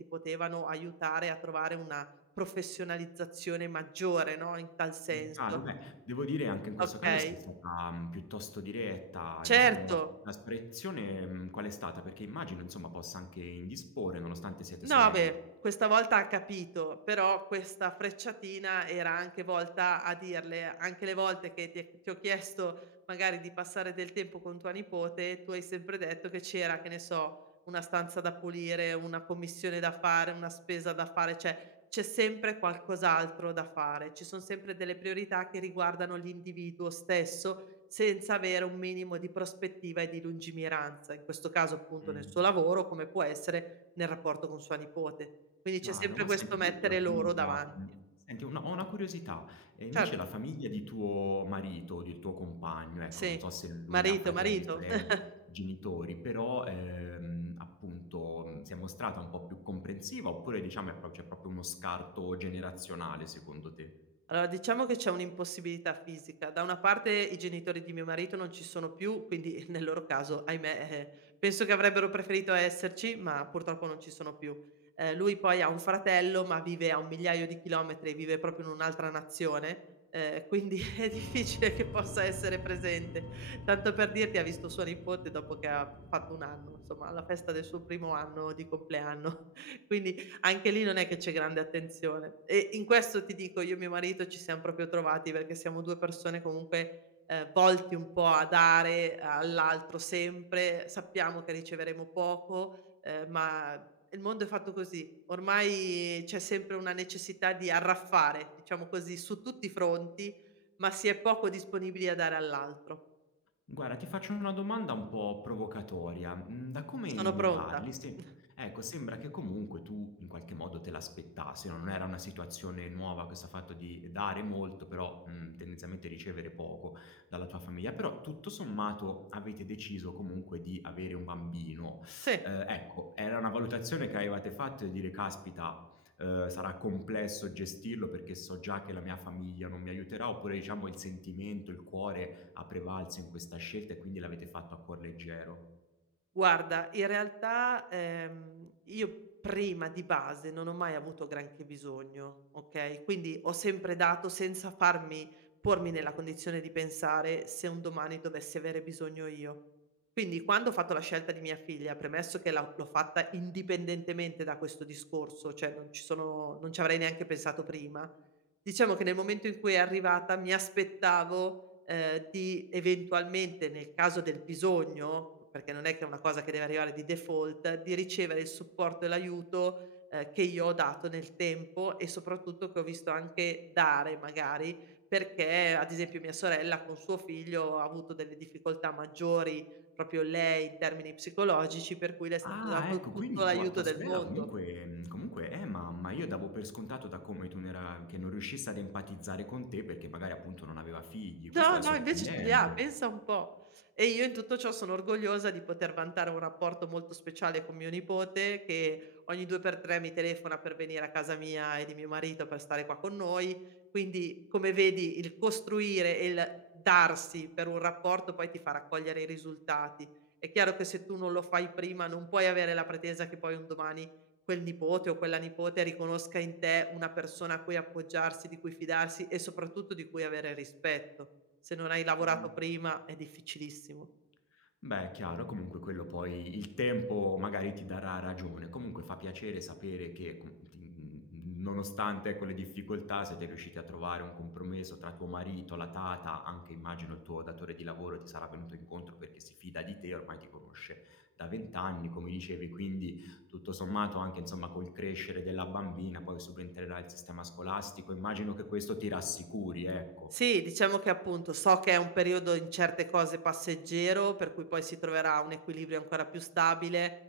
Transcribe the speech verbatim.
ti potevano aiutare a trovare una professionalizzazione maggiore, no, in tal Mh, ah, senso. vabbè, devo dire anche in questo caso sei Okay. stata, mhmm, piuttosto diretta. Diciamo, Certo. la sua reazione, mhmm, qual è stata? Perché immagino, insomma, possa anche indisporre nonostante siete No, sorelle. beh, questa volta ha capito, però questa frecciatina era anche volta a dirle: anche le volte che ti è ti ho chiesto magari di passare del tempo con tua nipote, tu hai sempre detto che c'era, che ne so, una stanza da pulire, una commissione da fare, una spesa da fare, cioè c'è sempre qualcos'altro da fare. Ci son sempre delle priorità che riguardano l'individuo stesso, senza avere un minimo di prospettiva e di lungimiranza, in questo caso appunto nel suo Mh. lavoro, come può essere nel rapporto con sua nipote. Quindi c'è Chiaro, sempre ma questo senti invece la mettere loro famiglia davanti. mhmm, senti una ho una curiosità, e invece la Certo. famiglia di tuo marito, del tuo compagno, ecco, non so Sì, se lui ha marito, fratelli, marito. sorelle, genitori, però, ehm, appunto, mhmm, si è mostrata un po' più comprensiva oppure diciamo è pro c'è proprio uno scarto generazionale secondo te? Allora, diciamo che c'è un'impossibilità fisica. Da una parte i genitori di mio marito non ci sono più, quindi nel loro caso, ahimè, eh, penso che avrebbero preferito esserci, ma purtroppo non ci sono più. Ehm, lui poi ha un fratello, ma vive a un migliaio di chilometri, vive proprio in un'altra nazione, ehm, quindi è difficile che possa essere presente. Tanto per dirti, ha visto sua nipote dopo che ha fatto un anno, insomma, alla festa del suo primo anno di compleanno. Quindi anche lì non è che c'è grande attenzione. E in questo ti dico, io e mio marito ci siam proprio trovati perché siamo due persone comunque, ehm, volti un po' a dare all'altro sempre, sappiamo che riceveremo poco, ehm, ma il mondo è fatto così. Ormai c'è sempre una necessità di arraffare, diciamo così, su tutti i fronti, ma si è poco disponibili a dare all'altro. Guarda, ti faccio una domanda un po' provocatoria. Mhmm, da come Sono mi parli pronta. se ecco, sembra che comunque tu in qualche modo te l'aspettassi, no, non era una situazione nuova questo fatto di dare molto, però, mhmm, tendenzialmente ricevere poco dalla tua famiglia, però tutto sommato avete deciso comunque di avere un bambino. Sì. Ehm, ecco, era una valutazione che avevate fatto e dire: "Caspita, uhm, sarà complesso gestirlo perché so già che la mia famiglia non mi aiuterà", oppure diciamo il sentimento, il cuore ha prevalso in questa scelta e quindi l'avete fatto a cuor leggero? Guarda, in realtà, ehm, io prima di base non ho mai avuto granché bisogno, okay, quindi ho sempre dato senza farmi pormi nella condizione di pensare se un domani dovessi avere bisogno io. Quindi quando ho fatto la scelta di mia figlia, premesso che la l'ho fatta indipendentemente da questo discorso, cioè non ci sono non ci avrei neanche pensato prima, diciamo che nel momento in cui è arrivata mi aspettavo, ehm, di eventualmente, nel caso del bisogno, perché non è che è una cosa che deve arrivare di default, di ricevere il supporto e l'aiuto, ehm, che io ho dato nel tempo e soprattutto che ho visto anche dare magari, perché ad esempio mia sorella con suo figlio ha avuto delle difficoltà maggiori, proprio lei in termini psicologici, per cui le è stato Ah, dato ecco, tutto quindi tua l'aiuto tua del sorella mondo. comunque mhmm, comunque è mamma. Io davo per scontato da come tu ne ra che non riuscisse ad empatizzare con te perché magari appunto non aveva figli. Questo No, è no, invece ce li ha, sorprendente. pensa un po'. E io in tutto ciò sono orgogliosa di poter vantare un rapporto molto speciale con mio nipote, che ogni due per tre mi telefona per venire a casa mia e di mio marito per stare qua con noi. Quindi, come vedi, il costruire e il darsi per un rapporto poi ti fa raccogliere i risultati. È chiaro che se tu non lo fai prima, non puoi avere la pretesa che poi un domani quel nipote o quella nipote riconosca in te una persona a cui appoggiarsi, di cui fidarsi e soprattutto di cui avere rispetto. Se non hai lavorato Mh. prima è difficilissimo. Beh, è chiaro, comunque quello poi il tempo magari ti darà ragione. Comunque fa piacere sapere che com ti mhmm, nonostante ecco le difficoltà siete riusciti a trovare un compromesso tra tuo marito, la tata, anche immagino il tuo datore di lavoro ti sarà venuto incontro perché si fida di te, ormai ti conosce da venti anni, come dicevi, quindi tutto sommato anche insomma col crescere della bambina poi subentrerà il sistema scolastico, immagino che questo ti rassicuri, ecco. Sì, diciamo che appunto so che è un periodo in certe cose passeggero, per cui poi si troverà un equilibrio ancora più stabile,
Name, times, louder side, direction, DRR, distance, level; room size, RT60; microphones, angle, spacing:
voice 1, 0.1-2.0 2.4-5.6 7.0-7.3 9.4-10.1 14.8-15.3 15.6-22.7 23.1-27.3 27.7-31.5 31.9-37.5 37.9-43.6 44.0-45.3 45.7-47.7 49.9-50.1 53.2-53.4 53.9-55.2 64.3-71.1 71.4-74.6 75.0-79.8 80.1-85.9 86.1-96.9 97.3-102.7 103.0-103.8 104.1-110.3 110.8-113.0 117.2-117.8 132.2-132.4 146.4-149.1 149.4-152.3 152.7-155.3 155.6-159.6 160.2-168.1 168.7-171.5 171.9-175.2 175.7-179.7 180.1-184.7 185.1-188.4 188.7-189.6 190.1-193.0 193.4-194.5 201.5-203.5 204.0-209.0 209.3-213.6 213.9-216.5 216.8-220.1 220.6-224.1 224.5-231.0 231.7-234.1 260.4-267.1, right 6 dB, 45° right, 15 dB, 0.4 m, -32 dB
voice 2, 5.1-7.2 7.6-15.3 42.0-42.3 45.8-47.9 48.3-55.1 55.5-63.9 113.7-118.2 118.6-121.1 121.4-135.8 136.2-145.6 192.4-202.8 232.2-232.5 234.8-249.0 249.3-253.4 253.6-260.3, left 3 dB, 70° left, 11 dB, 0.8 m, -39 dB
sound 1, 81.1-88.7, left 2 dB, 40° left, 2.3 m, -46 dB
13.0 x 4.6 x 4.2 m, 1.1 s
head